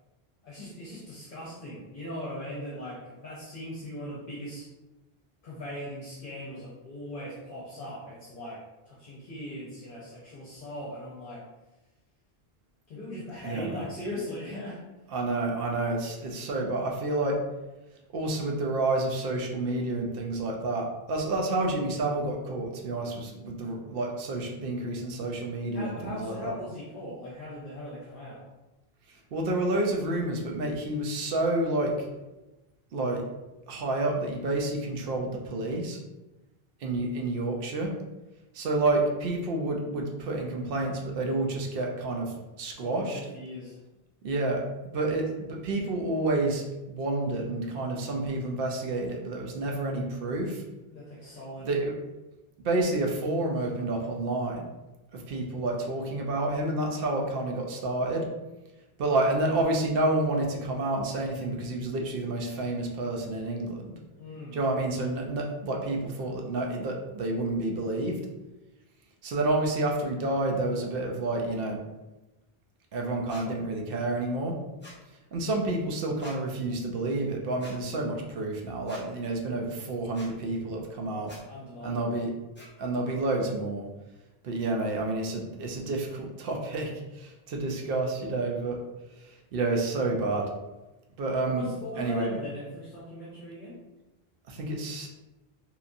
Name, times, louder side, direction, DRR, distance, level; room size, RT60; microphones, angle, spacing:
voice 1, 0.4-4.7 5.4-11.4 12.9-14.8 25.7-28.5 42.8-43.8 50.9-51.7 64.1-64.6 81.5-82.1 91.4-93.8, left 1 dB, 60° left, -6 dB, 0.8 m, -39 dB
voice 2, 13.4-13.8 15.1-17.4 18.1-26.5 29.3-32.0 32.9-33.2 33.7-36.0 36.8-37.9 38.5-43.2 44.2-50.6 51.6-51.9 52.6-54.7 55.1-58.3 59.0-63.8 64.5-68.2 69.2-71.8 72.9-74.6 75.3-81.3 81.8-82.3 82.8-83.9 84.4-88.8 89.2-90.5 91.2-91.6 92.0-92.3 94.5-95.1, right 2 dB, 65° right, 0 dB, 0.7 m, -29 dB
sound 1, 73.3-73.5 74.8-75.0 76.2-76.4 77.6-77.8 78.9-79.0 80.1-80.3 81.2-81.4 82.6-82.7, left 1 dB, 15° left, 0.4 m, -46 dB
2.9 x 2.4 x 2.5 m, 1.0 s
omnidirectional pair, 1.1 m